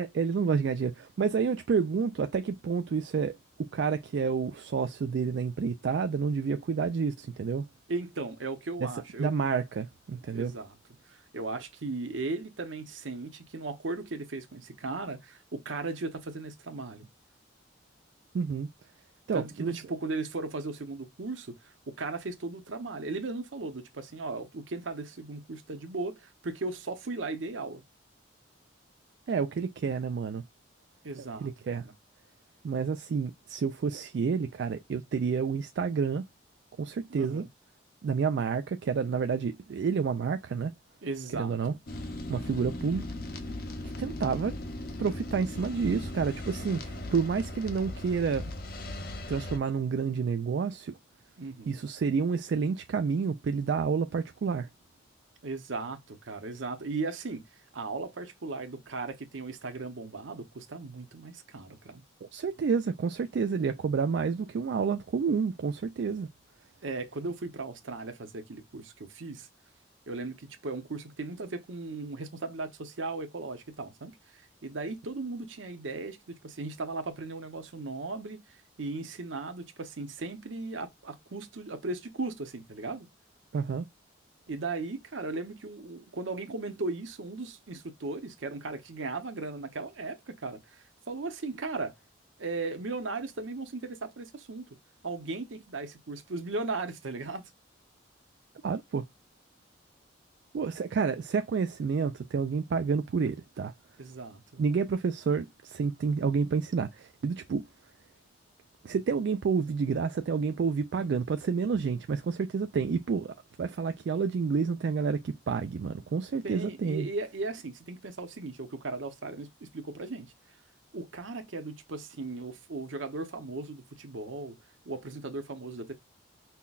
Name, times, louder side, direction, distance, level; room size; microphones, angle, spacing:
voice 1, 0.0-7.7 8.8-8.9 9.2-10.5 18.3-18.7 19.3-19.8 29.3-30.4 31.4-31.8 32.6-36.2 36.8-37.4 38.0-40.7 41.3-41.7 42.3-43.0 44.0-44.6 45.0-48.5 49.3-51.0 51.7-54.7 62.2-66.3 83.5-83.9 98.6-99.0 100.5-103.7 104.6-107.7 108.8-117.1, right 5 dB, 60° right, 0.3 m, -29 dB
voice 2, 7.9-9.3 10.3-10.7 11.1-17.1 19.3-21.5 21.9-27.8 31.0-31.9 37.1-37.5 41.0-41.8 51.4-51.8 55.4-57.4 57.7-62.0 66.8-69.5 70.1-78.4 78.8-83.1 84.5-91.9 92.4-94.8 95.0-97.5 104.0-104.6 116.4-120.3 120.9-124.6 124.9-125.9, right 3 dB, 75° right, 0.8 m, -37 dB
sound 1, 41.9-49.6, left 1 dB, 50° left, 0.7 m, -38 dB
5.6 x 2.2 x 2.3 m
head